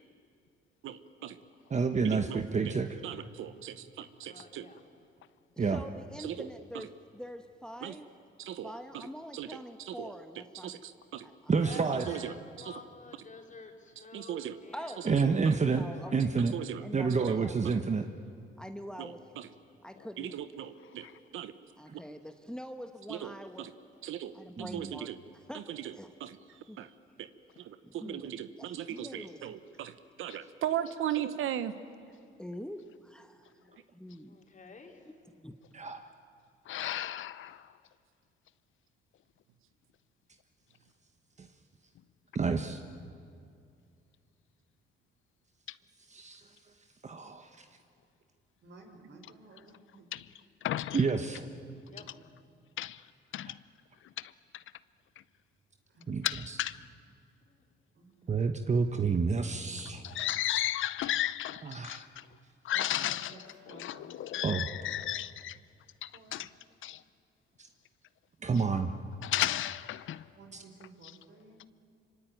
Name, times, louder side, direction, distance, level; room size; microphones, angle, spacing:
voice 1, 0.8-1.4 2.0-2.7 3.0-4.7 6.2-6.5 7.8-7.9 8.4-9.1 9.3-9.6 9.9-10.1 10.6-11.3 11.9-12.8 14.1-14.6 15.4-15.5 16.4-16.9 17.2-17.4 17.6-17.8 19.0-19.5 20.2-21.1 21.3-21.5 23.1-23.7 24.0-25.1 25.7-25.9 26.2-26.4 26.8-26.9 27.2-27.3 27.6-31.7, right 11 dB, 80° right, 1.1 m, -38 dB
voice 2, 1.7-3.0 5.6-5.8 11.5-12.1 15.0-15.8 16.1-16.5 16.9-18.1 24.6-24.8 35.7-36.0 41.4-41.5 42.3-42.8 46.1-46.4 47.0-47.6 50.9-51.5 56.1-56.2 58.3-60.0 61.7-62.0 64.4-64.6 68.4-68.9, right 5 dB, 35° right, 1.2 m, -29 dB
voice 3, 4.3-4.9 11.6-16.2 18.6-18.9 19.6-20.4 34.3-35.1 51.9-52.1 57.4-57.6 58.2-58.3, left 4 dB, 40° left, 4.1 m, -52 dB
voice 4, 5.5-8.1 8.6-10.8 11.2-12.2 14.7-15.0 15.7-16.3 16.8-18.1 18.6-19.3 19.8-20.4 21.8-23.7 24.3-26.1 26.7-26.8 27.8-29.8 32.4-33.5 33.9-34.3 35.1-35.5, equal, 5° left, 1.2 m, -45 dB
voice 5, 36.7-37.7 45.7-45.8 50.1-50.3 50.6-51.1 52.8-53.1 53.3-53.6 54.0-54.6 56.2-56.8 60.0-62.3 62.6-65.6 66.0-66.5 66.8-67.0 68.5-68.6 69.2-70.3 71.0-71.1, left 12 dB, 75° left, 0.7 m, -34 dB
voice 6, 48.6-50.1 51.9-52.2 55.9-56.1 57.9-58.3 62.7-63.1 63.7-64.1 64.3-64.8 66.1-66.4 70.4-71.7, right 4 dB, 60° right, 5.1 m, -54 dB
25.5 x 25.0 x 9.4 m
cardioid pair, 95°, 20 cm